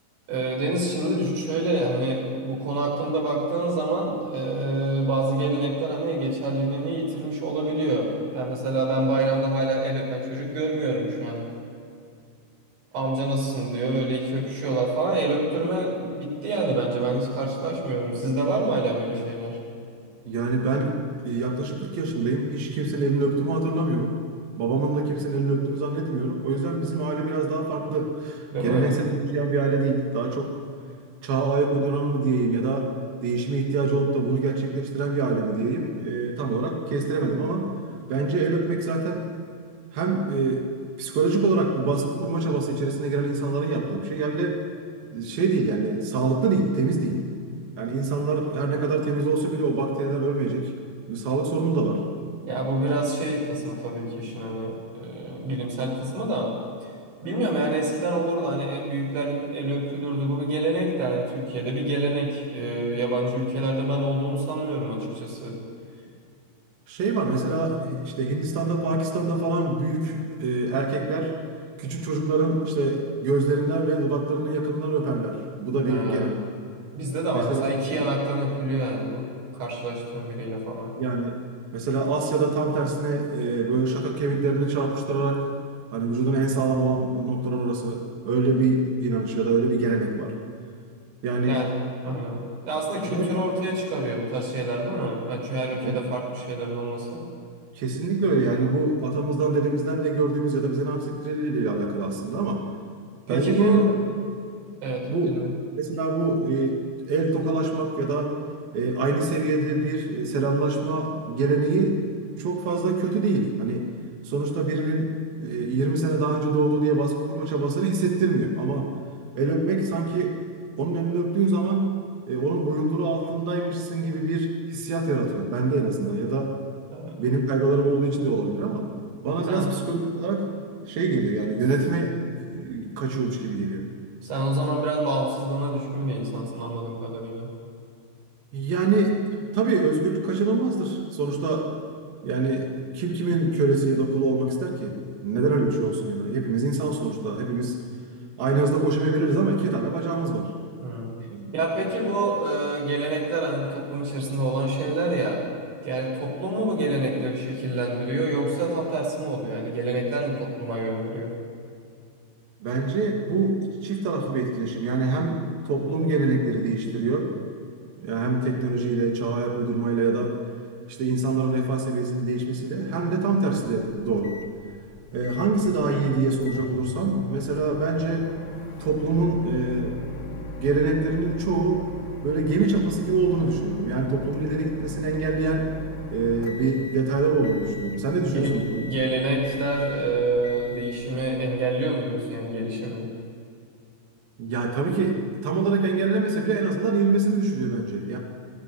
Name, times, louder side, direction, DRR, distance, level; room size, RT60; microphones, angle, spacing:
voice 1, 0.3-11.4 12.9-19.6 28.5-28.9 52.4-56.5 57.2-65.6 75.8-76.3 77.0-79.3 79.5-80.9 91.5-97.2 103.3-103.9 104.8-105.5 126.9-127.1 129.5-129.7 134.2-137.5 150.8-151.1 151.5-155.4 155.8-161.3 175.9-176.0 188.2-188.5 188.8-193.1, right 2 dB, 90° right, -2 dB, 7.9 m, -27 dB
voice 2, 20.3-21.0 21.2-24.2 24.6-30.6 31.2-32.9 33.2-37.7 38.1-39.3 39.9-40.6 41.0-44.6 45.1-47.2 47.8-50.7 51.1-52.0 66.9-71.3 71.8-76.4 77.3-77.8 81.0-81.4 81.7-85.5 85.9-90.3 91.2-91.6 92.1-92.2 93.1-93.3 95.8-96.0 97.8-102.6 103.3-103.9 105.0-105.3 105.7-106.8 107.1-108.3 108.7-112.0 112.4-113.9 114.2-115.1 115.4-118.9 119.4-120.3 120.8-121.9 122.3-126.6 127.2-128.9 129.2-130.5 130.9-133.8 138.5-139.2 139.5-141.7 142.2-145.0 145.2-147.8 148.4-150.5 151.3-151.5 162.6-163.6 163.8-167.3 168.0-170.3 170.9-174.4 175.1-178.3 178.8-180.0 180.3-181.8 182.2-185.7 186.1-188.8 194.4-198.2, right 3 dB, 60° right, 0 dB, 3.7 m, -25 dB
Microwave oven, 173.6-191.6, left 3 dB, 55° left, 1.3 m, -39 dB
29.5 x 19.0 x 6.1 m, 2.4 s
omnidirectional pair, 5.1 m